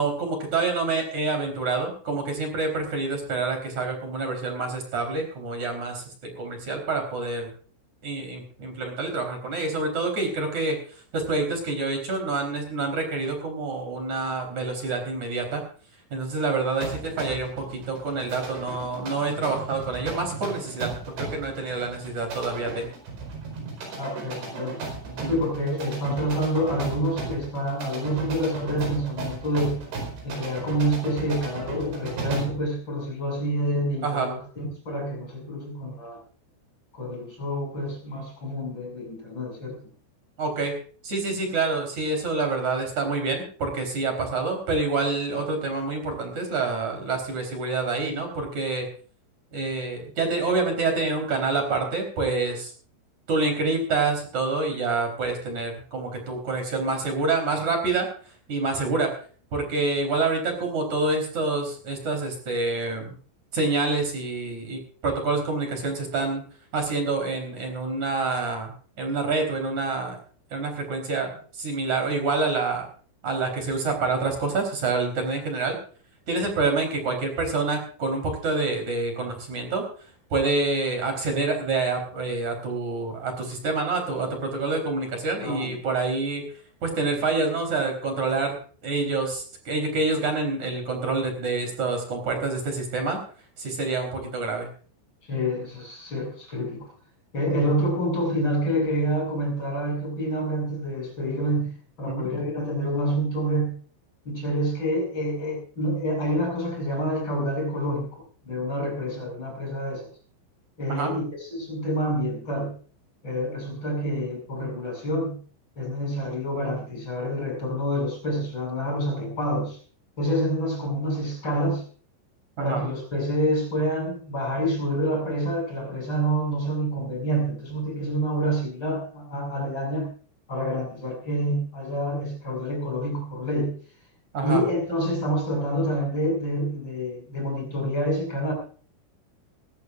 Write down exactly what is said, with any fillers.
Como que todavía no me he aventurado, como que siempre he preferido esperar a que salga como una versión más estable, como ya más este, comercial para poder i- implementarla y trabajar con ella. Y sobre todo que creo que los proyectos que yo he hecho no han, no han requerido como una velocidad inmediata. Entonces la verdad ahí sí te fallaría un poquito con el dato, no, no he trabajado con ello, más por necesidad, porque creo que no he tenido la necesidad todavía de... Ah, pero, sí, porque están tratando algunos, está, algunos de las empresas con esto de, de crear como una especie de catálogo, de pues, por decirlo así, de limitar tiempos para que no se crucen con, la, con el uso pues, más común de, del Internet, ¿cierto? Ok, sí, sí, sí, claro, sí, eso la verdad está muy bien, porque sí ha pasado, pero igual otro tema muy importante es la, la ciberseguridad ahí, ¿no? Porque eh, ya te- obviamente ya tener un canal aparte, pues tú lo encriptas y todo y ya puedes tener como que tu conexión más segura, más rápida y más segura, porque igual ahorita como todos estos, estas, este, señales y, y protocolos de comunicación se están haciendo en, en una, en una red o en una, en una frecuencia similar o igual a la, a la que se usa para otras cosas, o sea, el Internet en general, tienes el problema en que cualquier persona con un poquito de, de conocimiento puede acceder de, a, eh, a tu, a tu sistema, ¿no? A tu, a tu protocolo de comunicación y por ahí pues tener fallas, ¿no? O sea, controlar ellos, que ellos, que ellos ganen el control de, de estos compuertas de este sistema, sí sería un poquito grave. Sí, eso es cierto, es crítico. El, el otro punto final que le quería comentar a ver qué opina hombre, antes de despedirme, para Ujú. poder ir a tener un asunto, hombre, Michelle, es que eh, eh, no- eh, hay una cosa que se llama el caudal ecológico de una represa, de una presa de esas. Eh, Ajá. y ese es un tema ambiental. Eh, resulta que por regulación es necesario garantizar el retorno de los peces, o sea, no dejarlos atrapados. Entonces hacen unas, como unas escalas para que Ajá. los peces puedan bajar y subir de la presa, que la presa no, no sea un inconveniente. Entonces uno tiene que hacer una obra similar a, a, aledaña para garantizar que haya ese caudal ecológico por ley. Y Ajá. entonces estamos tratando también de, de, de, de monitorear ese canal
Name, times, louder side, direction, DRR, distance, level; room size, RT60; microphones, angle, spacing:
voice 1, 0.0-6.0 6.4-7.5 8.0-10.8 11.1-15.6 16.1-20.9 21.2-22.8 24.4-24.6 25.1-25.4 34.0-34.3 40.4-40.7 41.0-48.9 49.5-52.7 53.3-58.1 58.5-59.1 59.5-63.2 63.5-66.4 66.7-68.7 69.0-70.2 70.5-72.9 73.2-75.8 76.3-79.8 80.3-86.4 86.8-88.5 88.8-93.2 93.6-94.7 97.4-97.7 102.1-102.3 110.9-111.1 122.6-122.8 134.3-134.6, right 3 dB, 35° right, 4 dB, 4.9 m, -27 dB
sound 1, 16.8-32.7, right 3 dB, 60° right, 6.8 m, -36 dB
voice 2, 24.0-24.8 25.3-29.8 30.2-36.2 36.9-39.8 85.4-85.7 95.3-96.9 97.3-101.7 102.0-103.8 104.3-110.1 110.8-112.8 113.2-115.4 115.8-119.8 120.2-121.8 122.6-130.1 130.5-133.7 134.4-138.5, equal, 25° left, 1 dB, 7.7 m, -27 dB
20.5 x 16.0 x 2.5 m, 0.43 s
omnidirectional pair, 5.8 m